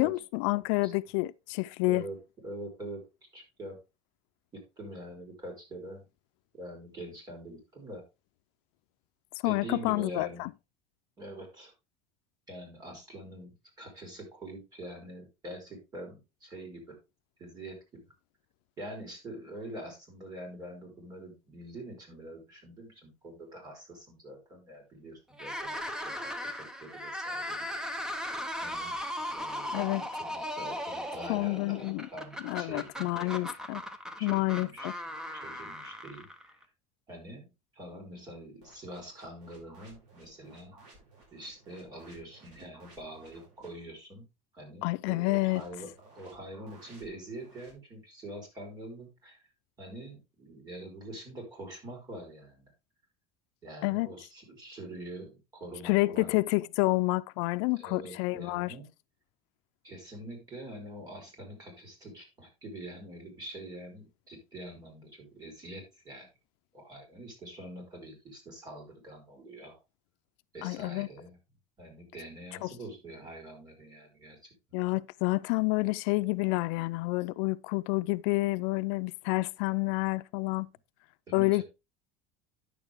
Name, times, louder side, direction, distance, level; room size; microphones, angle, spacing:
voice 1, 0.0-2.0 9.4-10.5 29.7-30.0 31.3-32.1 32.4-33.8 34.2-34.9 44.8-45.6 53.8-54.1 55.8-58.7 70.6-71.1 72.6-72.7 74.7-80.7 81.3-81.6, left 23 dB, 70° left, 0.4 m, -29 dB
voice 2, 1.9-2.2 2.4-3.0 3.3-3.8 4.5-6.1 6.6-8.0 9.4-10.5 11.2-11.7 12.5-17.0 17.4-18.0 18.8-26.5 26.8-28.0 28.6-28.9 29.3-33.4 34.2-34.9 35.3-36.6 37.1-37.5 37.7-40.7 41.3-44.3 44.5-49.5 49.8-52.7 53.6-56.3 57.7-58.9 59.8-66.3 66.7-69.8 70.5-71.4 71.8-74.8 81.3-81.6, right 1 dB, 25° right, 4.1 m, -45 dB
sound 1, 25.3-36.6, equal, 5° right, 0.8 m, -38 dB
sound 2, 38.6-43.9 45.2-47.7, right 2 dB, 50° right, 5.7 m, -58 dB
9.6 x 6.8 x 3.5 m
cardioid pair, 155°, 16 cm